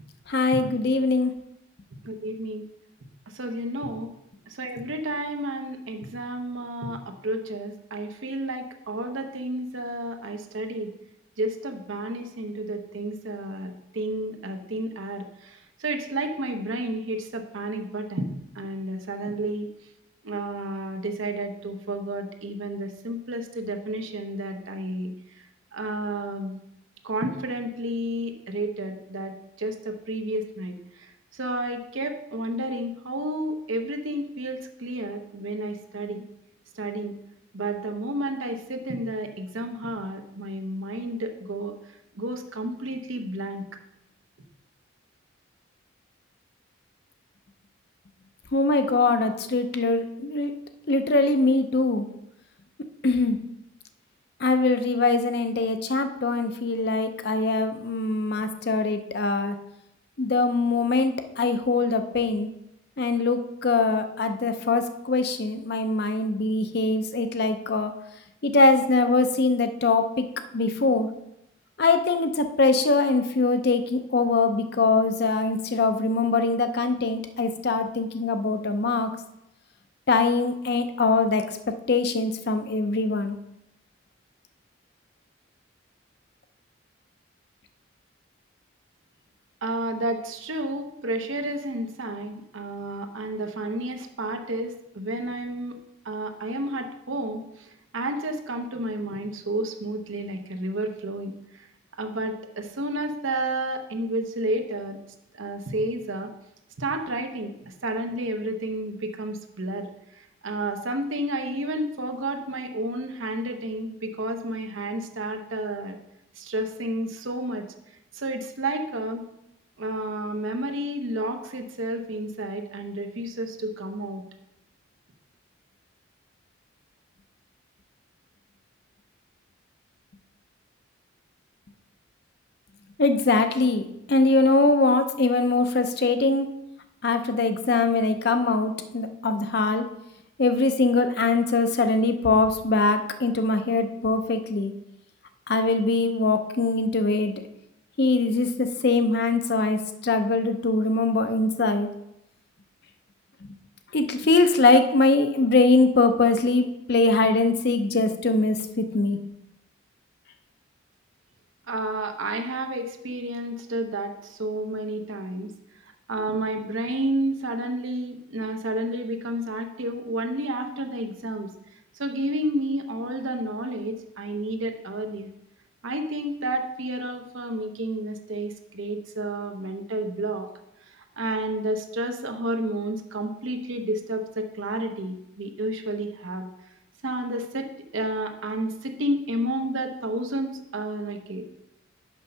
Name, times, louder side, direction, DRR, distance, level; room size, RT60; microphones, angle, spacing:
voice 1, 0.3-1.3 48.5-50.5 50.9-52.1 53.0-53.4 54.4-59.6 60.2-62.5 63.0-67.9 68.4-70.3 70.5-71.1 71.8-79.1 80.1-81.4 81.9-83.4 133.0-133.8 134.1-136.5 137.0-139.8 140.4-144.7 145.5-147.4 148.0-151.9 153.9-159.2, left 3 dB, 55° left, 9 dB, 0.6 m, -22 dB
voice 2, 2.0-2.6 3.3-4.1 4.5-10.9 11.4-19.7 20.2-25.1 25.7-26.6 27.0-36.2 36.8-37.1 37.5-41.8 42.1-43.7 89.6-95.8 96.0-101.7 102.0-105.0 105.3-106.3 106.8-109.9 110.2-116.0 116.4-117.7 118.1-119.3 119.8-124.2 161.7-165.5 166.1-171.5 171.9-175.3 175.8-180.5 180.9-186.5 187.0-191.5, right 1 dB, 85° right, 6 dB, 0.8 m, -31 dB
6.2 x 5.2 x 5.6 m, 0.83 s
head